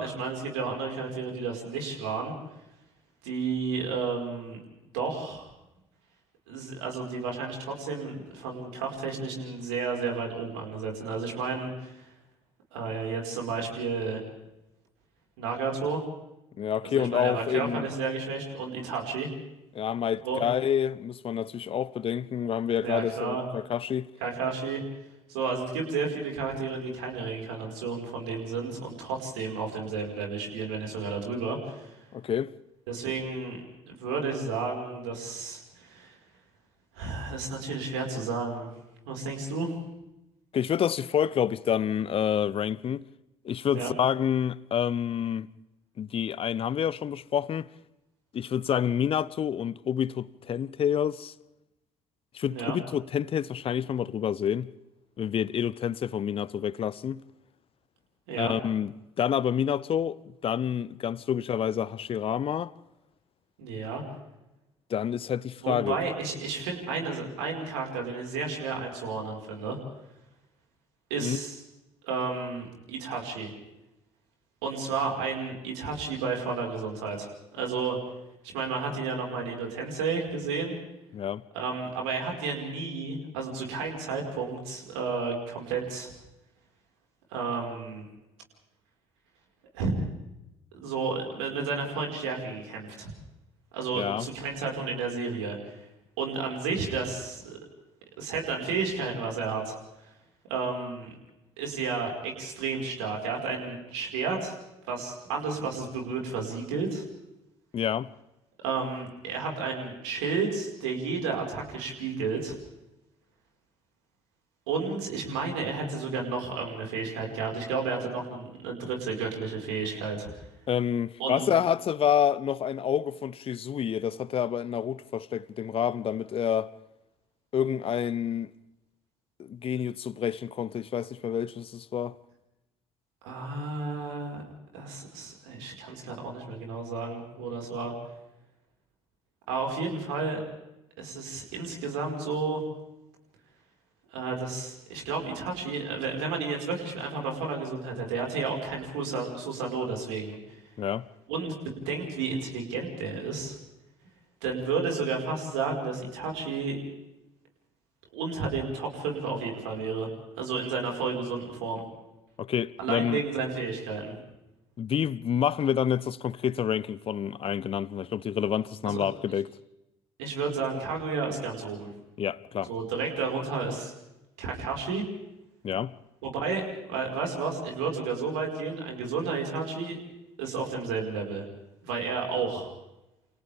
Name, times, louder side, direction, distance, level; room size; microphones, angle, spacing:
voice 1, 0.0-2.3 3.2-4.6 4.9-5.5 6.5-12.1 12.7-14.2 15.4-16.0 16.8-19.3 20.2-20.4 22.8-23.4 24.2-24.8 25.3-32.0 32.9-33.6 33.9-36.1 36.9-38.7 39.1-39.7 43.7-43.9 52.5-52.8 58.3-58.5 63.6-64.0 65.6-69.8 71.1-71.6 72.0-73.5 74.6-78.0 78.5-80.8 81.5-86.1 87.3-88.0 89.7-90.1 90.7-93.1 93.7-95.8 96.2-97.6 98.2-99.8 100.5-101.1 101.6-104.5 104.9-107.0 108.6-112.6 114.7-120.5 121.2-121.5 133.2-134.4 134.7-137.9 139.5-140.4 141.0-142.6 144.1-150.6 151.3-153.6 154.4-156.8 158.1-160.1 160.3-161.8 162.8-164.1 168.9-169.0 170.2-171.9 172.6-173.9 174.4-175.0 176.2-180.0 180.4-181.5 181.8-182.7, right 4 dB, 70° right, 5.1 m, -32 dB
voice 2, 16.6-17.9 19.7-24.1 32.1-32.5 40.5-43.1 43.4-45.5 46.0-47.7 48.3-51.3 52.3-54.7 55.2-57.2 58.4-58.9 59.2-60.2 60.4-62.7 64.9-66.0 71.2-71.4 81.1-81.4 93.9-94.3 107.7-108.1 120.7-126.7 127.5-128.5 129.4-132.1 150.8-151.1 162.4-163.2 164.8-169.5 172.2-172.7 175.6-175.9, left 9 dB, 40° left, 0.8 m, -28 dB
29.0 x 28.5 x 3.6 m
figure-of-eight pair, 50°, 15 cm